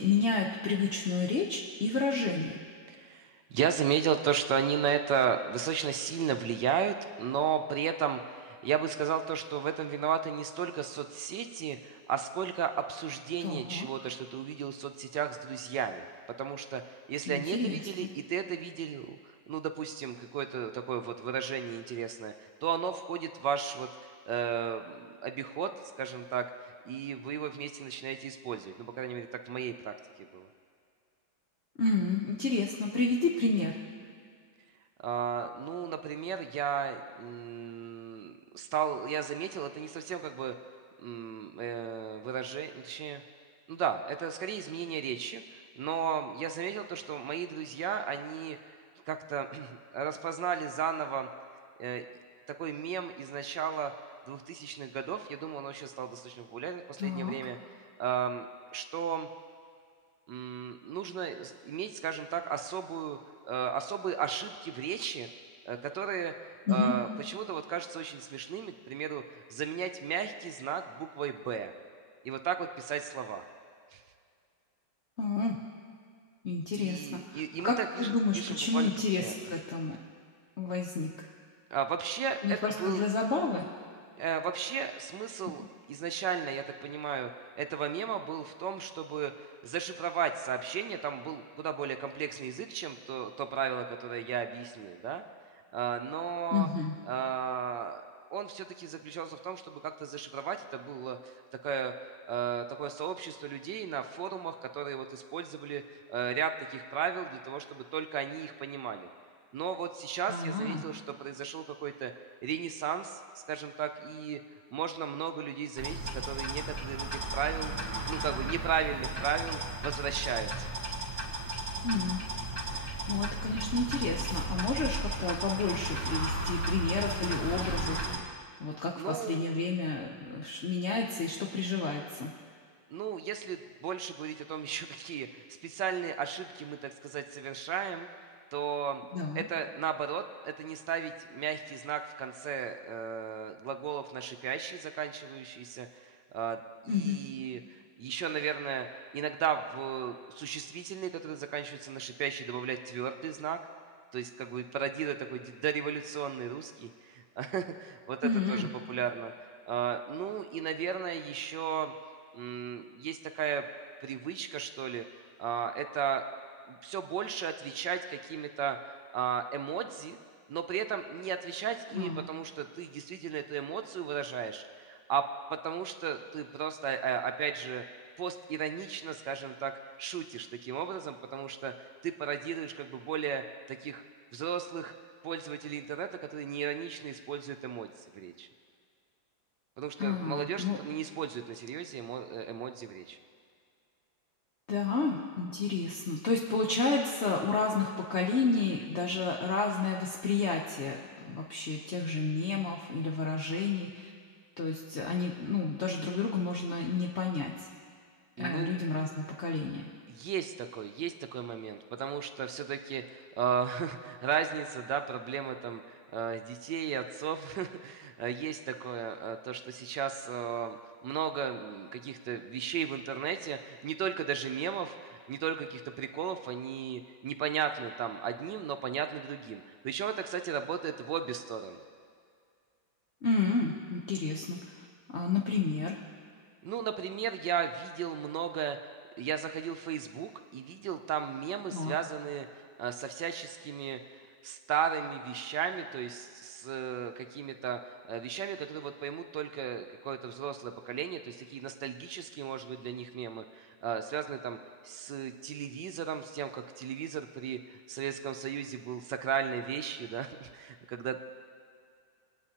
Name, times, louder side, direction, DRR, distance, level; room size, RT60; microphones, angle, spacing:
voice 1, 0.0-2.6 13.4-13.9 17.3-18.1 31.8-33.8 57.0-57.3 66.7-66.9 75.2-75.6 76.4-80.0 80.6-81.3 82.4-83.7 96.5-96.9 110.3-110.8 121.8-122.2 122.7-128.1 128.6-132.3 139.1-139.5 146.9-147.2 158.2-158.7 171.9-172.3 190.0-190.8 194.7-201.0 201.2-204.1 204.6-207.7 208.4-209.9 233.2-234.8 235.1-236.0 241.7-241.9, left 4 dB, 60° left, 0 dB, 0.7 m, -31 dB
voice 2, 2.9-16.1 16.4-19.2 19.5-25.7 26.0-30.5 35.0-40.5 41.0-43.2 43.7-48.6 49.1-51.3 51.8-52.0 52.6-53.9 54.3-57.6 58.0-58.5 58.7-59.3 60.3-63.2 63.4-65.3 65.7-69.2 69.5-71.7 72.2-73.4 73.9-74.0 76.8-78.9 79.2-79.4 81.7-83.0 84.2-87.3 87.6-95.2 95.7-96.7 97.1-98.0 98.3-101.3 101.6-101.9 102.3-105.8 106.1-109.1 109.5-112.1 112.4-114.4 114.7-117.7 118.1-120.7 128.9-129.4 132.9-138.1 138.5-139.0 139.3-148.9 149.1-153.6 154.1-159.3 159.7-161.9 162.3-163.7 164.0-165.0 165.4-166.3 166.7-170.2 170.5-177.8 178.2-179.7 180.0-181.7 182.0-184.0 184.3-184.9 185.2-188.5 189.8-193.2 208.4-208.7 210.1-220.8 221.0-231.8 236.6-238.8 239.2-244.0 244.4-247.8 248.1-254.6 254.8-261.2, right 8 dB, 75° right, 8 dB, 1.2 m, -35 dB
sound 1, 115.8-128.2, right 2 dB, 15° right, 1.7 m, -35 dB
24.0 x 8.9 x 2.8 m, 2.1 s
omnidirectional pair, 2.1 m